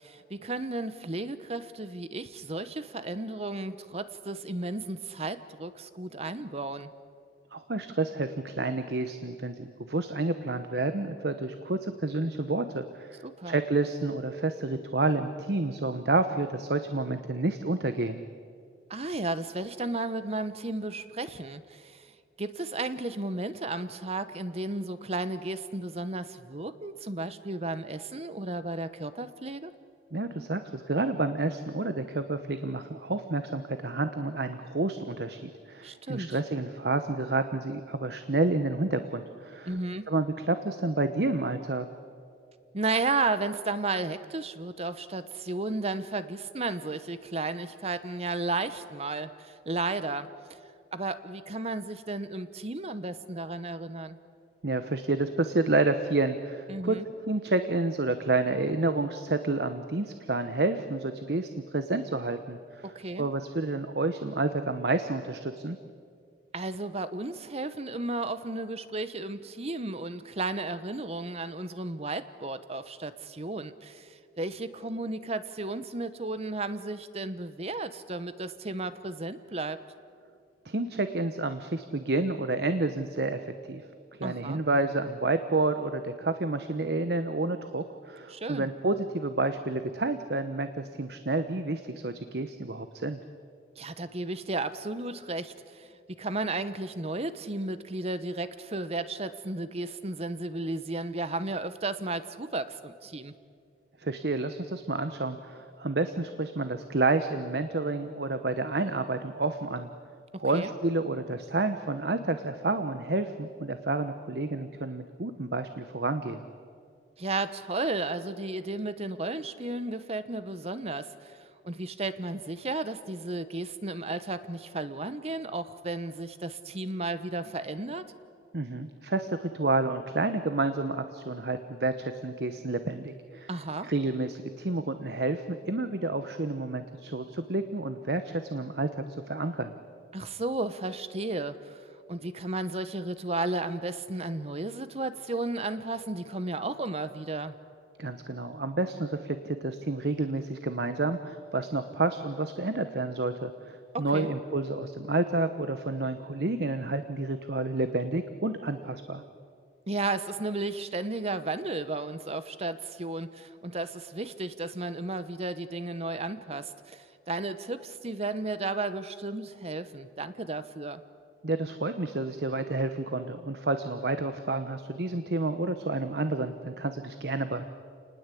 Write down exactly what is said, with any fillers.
Wie können denn Pflegekräfte wie ich solche Veränderungen trotz des immensen Zeitdrucks gut einbauen? Auch bei Stress helfen kleine Gesten, wenn sie bewusst eingeplant werden, etwa durch kurze persönliche Worte. Super. Checklisten oder feste Rituale im Team sorgen dafür, dass solche Momente nicht untergehen. Ah ja, das werde ich dann mal mit meinem Team besprechen. Gibt es eigentlich Momente am Tag, in denen so kleine Gesten besonders wirken, zum Beispiel beim Essen oder bei der Körperpflege? Ja, du sagst es, gerade beim Essen oder der Körperpflege machen Aufmerksamkeit der Handlungen einen großen Unterschied. In Stimmt. stressigen Phasen geraten sie aber schnell in den Hintergrund. Sag Mhm. mal, wie klappt es denn bei dir im Alltag? Na ja, wenn's da mal hektisch wird auf Station, dann vergisst man solche Kleinigkeiten ja leicht mal, leider. Aber wie kann man sich denn im Team am besten daran erinnern? Ja, verstehe, das passiert leider vielen. Kurze Mhm. Team-Check-ins oder kleine Erinnerungszettel am Dienstplan helfen, solche Gesten präsent zu halten. Aber Okay. was würde denn euch im Alltag am meisten unterstützen? Also bei uns helfen immer offene Gespräche im Team und kleine Erinnerungen an unserem Whiteboard auf Station. Welche Kommunikationsmethoden haben sich denn bewährt, damit das Thema präsent bleibt? Team-Check-ins am Schichtbeginn oder Ende sind sehr effektiv. Kleine Aha, Hinweise am Whiteboard oder der Kaffeemaschine erinnern ohne Druck. Und wenn schön. positive Beispiele geteilt werden, merkt das Team schnell, wie wichtig solche Gesten überhaupt sind. Ja, da gebe ich dir absolut recht. Wie kann man eigentlich neue Teammitglieder direkt für wertschätzende Gesten sensibilisieren? Wir haben ja öfters mal Zuwachs im Team. Verstehe, lass uns das mal anschauen. Am besten spricht man das gleich im Mentoring oder bei der Einarbeitung offen an. Okay. Rollenspiele oder das Teilen von Alltagserfahrungen helfen und erfahrene Kolleginnen können mit gutem Beispiel vorangehen. Ja, toll. Also die Idee mit den Rollenspielen gefällt mir besonders. Und wie stellt man sicher, dass diese Gesten im Alltag nicht verloren gehen, auch wenn sich das Team mal wieder verändert? Mhm. Feste Rituale und kleine gemeinsame Aktionen halten wertschätzende Gesten lebendig. Aha. Regelmäßige Teamrunden helfen, immer wieder auf schöne Momente zurückzublicken und Wertschätzung im Alltag zu verankern. Ach so, verstehe. Und wie kann man solche Rituale am besten an neue Situationen anpassen? Die kommen ja auch immer wieder. Ganz genau. Am besten reflektiert das Team regelmäßig gemeinsam, was noch passt und was geändert werden sollte. Neue Okay. Impulse aus dem Alltag oder von neuen Kolleginnen halten die Rituale lebendig und anpassbar. Ja, es ist nämlich ständiger Wandel bei uns auf Station. Und das ist wichtig, dass man immer wieder die Dinge neu anpasst. Deine Tipps, die werden mir dabei bestimmt helfen. Danke dafür. Ja, das freut mich, dass ich dir weiterhelfen konnte. Und falls du noch weitere Fragen hast zu diesem Thema oder zu einem anderen, dann kannst du dich gerne bei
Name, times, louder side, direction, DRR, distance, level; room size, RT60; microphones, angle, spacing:
voice 1, 0.0-6.9 13.2-13.6 18.9-22.1 22.4-29.7 35.8-36.4 39.7-40.1 42.7-50.3 50.9-54.2 56.7-57.0 62.8-63.3 66.5-79.8 84.2-84.6 88.3-88.7 93.8-103.3 110.3-110.7 117.2-128.0 133.5-133.9 140.1-147.5 153.9-154.3 159.9-171.0, right 2 dB, 35° right, 13 dB, 1.0 m, -33 dB
voice 2, 7.5-18.2 30.1-39.7 40.1-41.9 54.6-57.0 57.3-62.9 63.2-65.8 80.6-83.8 84.1-93.2 104.0-109.9 110.4-116.4 128.5-133.5 133.8-139.7 148.0-159.2 171.4-177.6, right 2 dB, 65° right, 10 dB, 1.0 m, -29 dB
29.0 x 19.5 x 8.4 m, 2.3 s
head